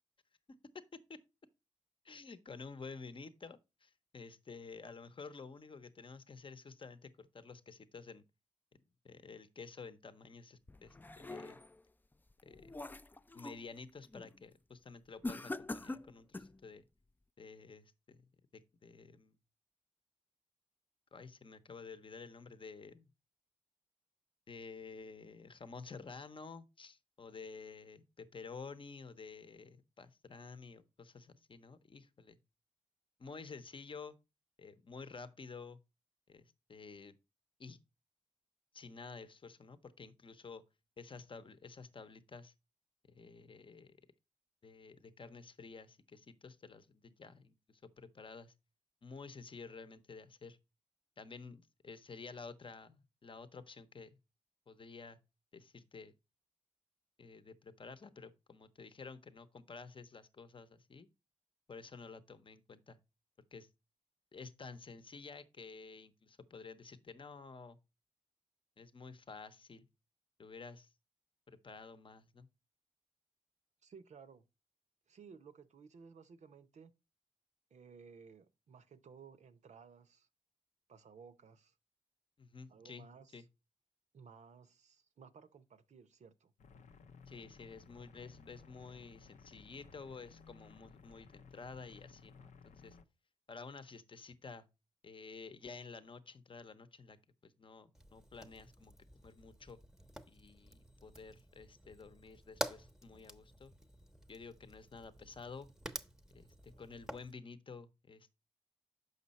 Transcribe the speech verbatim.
Con un buen vinito. Este, a lo mejor lo único que tenemos que hacer es justamente cortar los quesitos en, en- el queso en tamaños es- este eh, medianitos para que justamente lo puedas acompañar con un trocito de, de este de, de- ay, se me acaba de olvidar el nombre de, de jamón serrano o de pepperoni o de pastrami o cosas así, ¿no? Híjole. Muy sencillo, eh, muy rápido, este, y sin nada de esfuerzo, ¿no? Porque incluso esas, tabl- esas tablitas eh, de, de carnes frías y quesitos te las venden ya incluso preparadas. Muy sencillo realmente de hacer. También eh, sería la otra, la otra opción que podría decirte eh, de prepararla, pero como te dijeron que no comprases las cosas así, por eso no la tomé en cuenta, porque es, es tan sencilla que incluso podrían decirte, no, es muy fácil, lo hubieras preparado más, ¿no? Sí, claro. Sí, lo que tú dices es básicamente, eh, más que todo, entradas, pasabocas, Ujú, algo sí, más, sí, más, más para compartir, ¿cierto? sí, sí, es muy, es, es muy sencillito, es como muy, muy de entrada y así, ¿no? Entonces, para una fiestecita eh, ya en la noche, entrada a la noche en la que pues no, no planeas como que comer mucho y poder este dormir después muy a gusto, yo digo que no es nada pesado, este, con el buen vinito,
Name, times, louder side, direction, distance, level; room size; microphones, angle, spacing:
voice 1, 0.7-1.2 2.0-8.2 9.0-11.6 12.4-12.8 13.3-16.9 17.4-18.2 18.5-19.4 21.1-23.1 24.5-32.4 33.2-34.2 34.6-35.8 36.3-37.1 37.6-37.8 38.7-40.6 41.0-42.5 43.1-44.0 44.6-48.5 49.0-50.6 51.2-54.2 54.7-55.2 55.5-56.1 57.2-61.1 61.7-63.0 63.5-63.7 64.3-67.8 68.8-69.9 70.4-70.9 71.5-72.5 82.4-83.0 83.3-83.4 87.3-93.0 93.5-94.7 95.0-97.2 97.4-99.8 100.3-103.7 104.3-105.7 106.3-108.3, left 4 dB, 45° left, 0.8 m, -51 dB
sound 1, 10.7-11.8 12.3-13.6 14.0-14.4 15.2-16.6, left 2 dB, 15° left, 0.3 m, -44 dB
voice 2, 73.8-74.5 75.1-76.9 77.7-80.3 80.9-81.7 82.7-83.4 84.1-86.5, right 6 dB, 70° right, 0.7 m, -57 dB
Sci-Fi Engine Loop, 86.6-93.0, left 4 dB, 80° left, 0.6 m, -58 dB
Fire, 97.9-107.3, equal, 5° right, 0.8 m, -48 dB
6.6 x 5.4 x 4.1 m
cardioid pair, 50°, 13 cm